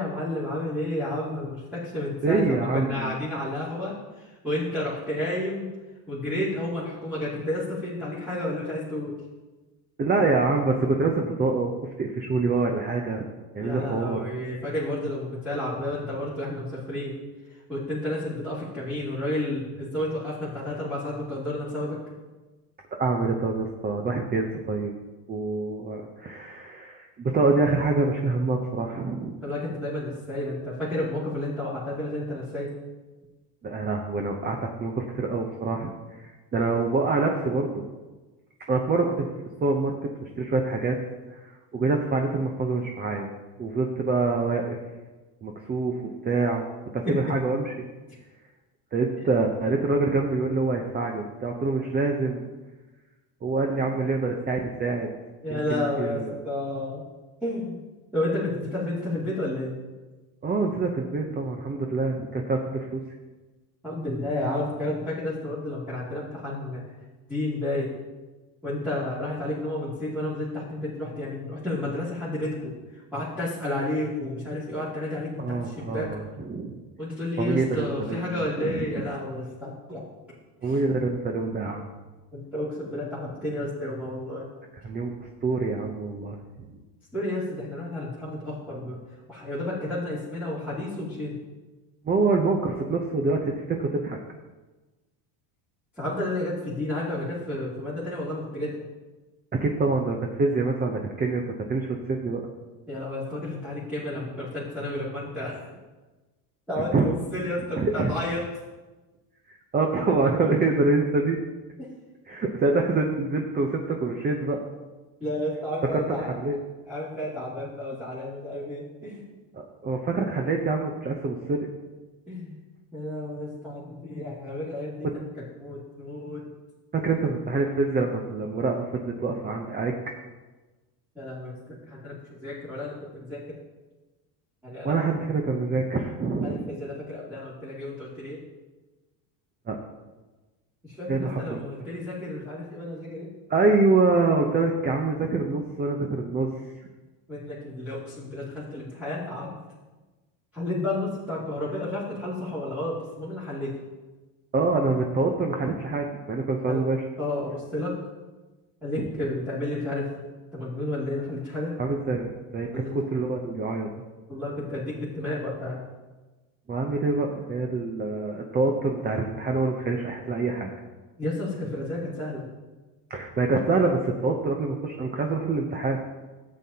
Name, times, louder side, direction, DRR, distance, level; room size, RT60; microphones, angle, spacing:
voice 1, 0.0-5.7 6.1-9.2 13.6-17.1 17.5-22.0 29.4-32.7 47.0-47.1 55.4-57.0 57.4-57.8 58.1-59.7 63.8-66.8 67.3-67.9 68.6-76.1 77.0-80.0 80.6-80.8 82.3-84.5 87.1-89.0 89.3-91.4 96.0-98.8 102.9-105.6 106.7-108.4 111.8-111.9 115.2-116.3 116.9-119.2 122.3-122.6 122.9-125.1 125.6-126.4 131.2-133.4 134.6-134.9 136.4-138.4 140.8-143.3 147.3-149.6 150.5-153.8 156.7-156.8 157.2-158.0 158.8-160.1 160.5-161.7 162.7-162.9 164.3-165.8 171.2-172.5, left 1 dB, 5° right, -11 dB, 2.5 m, -31 dB
voice 2, 2.2-3.2 10.0-13.3 13.5-14.2 23.0-24.9 25.3-29.4 33.6-37.8 38.7-39.3 39.6-39.9 40.2-41.0 41.5-43.3 43.6-44.8 45.4-46.6 46.9-47.7 48.9-52.4 53.4-55.1 55.5-56.4 60.4-63.0 75.4-76.8 77.4-79.0 80.6-81.9 84.8-86.4 92.0-94.2 99.6-101.4 101.7-102.4 106.8-107.1 107.8-108.1 109.7-111.4 112.3-114.6 115.9-116.6 119.5-121.7 126.9-129.9 134.8-136.7 139.7-139.8 141.1-141.6 143.5-146.5 154.5-157.0 159.0-159.1 161.8-163.9 166.7-170.7 173.1-176.0, right 3 dB, 20° right, 2 dB, 0.7 m, -26 dB
13.0 x 8.6 x 2.8 m, 1.2 s
cardioid pair, 130°, 49 cm